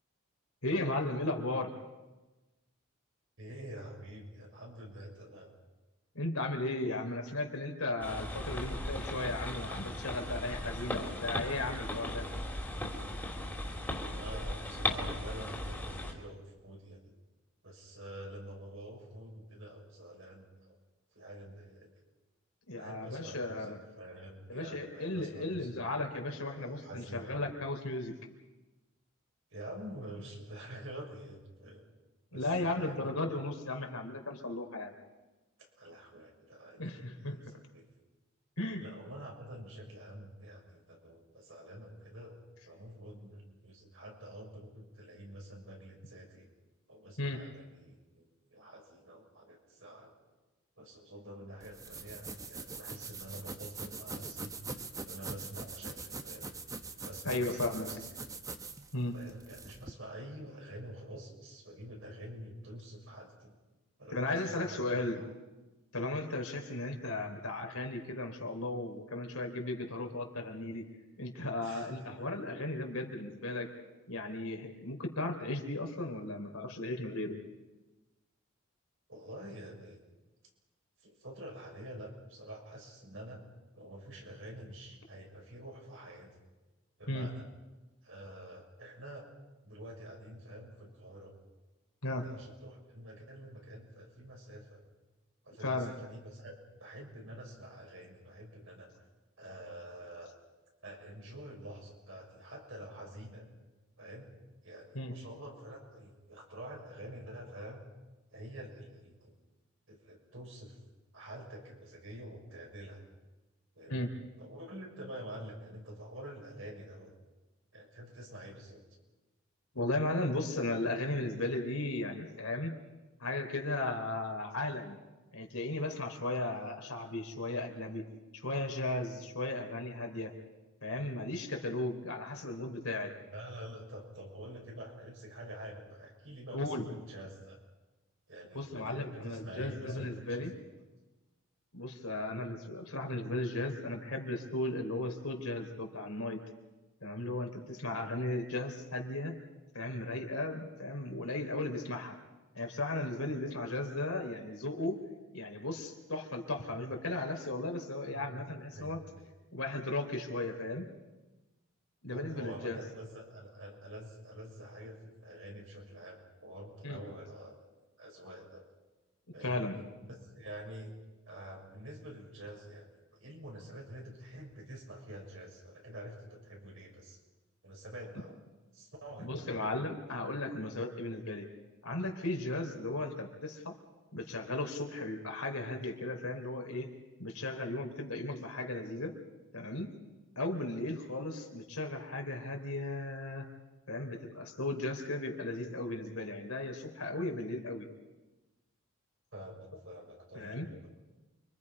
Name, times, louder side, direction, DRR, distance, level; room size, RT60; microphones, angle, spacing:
voice 1, 0.6-1.7 6.1-12.3 22.7-23.8 24.5-28.1 32.3-34.9 36.8-37.4 38.6-38.8 47.2-47.4 57.2-57.9 58.9-59.1 64.1-65.2 65.9-70.9 71.2-73.7 74.1-77.4 87.1-87.3 92.0-92.2 95.6-95.9 104.9-105.2 113.9-114.1 119.7-122.7 123.2-125.0 125.3-128.0 128.3-130.3 130.8-133.1 136.5-136.9 138.5-140.5 141.7-146.4 147.0-149.3 149.7-152.2 152.5-155.0 155.3-159.0 159.5-160.9 162.0-162.8 166.8-167.0 169.4-169.8 179.2-181.5 181.8-183.8 184.1-186.9 187.2-189.1 189.5-189.9 190.4-193.4 193.9-197.9 200.3-200.7, left 2 dB, 85° left, 3 dB, 3.7 m, -36 dB
voice 2, 3.4-5.5 13.7-13.8 14.2-17.1 17.6-20.7 21.1-21.9 22.7-25.8 26.1-27.3 29.5-31.9 32.3-33.3 35.6-37.8 38.8-42.4 42.7-46.5 46.9-50.2 50.8-54.5 55.0-56.5 57.0-58.1 59.1-63.5 64.0-64.9 71.6-72.2 79.1-80.0 81.0-83.4 83.7-86.4 87.0-87.5 88.0-89.3 89.6-91.3 92.2-94.8 95.4-99.0 99.4-100.3 100.8-103.5 104.0-104.3 104.6-107.9 108.3-109.3 109.9-110.8 111.1-113.1 113.7-114.1 114.4-117.1 117.7-118.8 133.3-137.6 138.3-140.4 153.4-153.5 158.0-158.4 158.7-159.2 162.1-168.7 169.3-169.7 170.1-171.0 171.3-172.9 173.2-177.2 177.6-178.4 178.7-179.5 199.3-200.9, right 1 dB, 65° right, 0 dB, 6.5 m, -47 dB
sound 1, 8.0-16.1, left 1 dB, 10° left, 2.9 m, -37 dB
sound 2, 51.6-59.9, right 3 dB, 15° right, 0.9 m, -43 dB
29.0 x 25.0 x 5.5 m, 1.1 s
head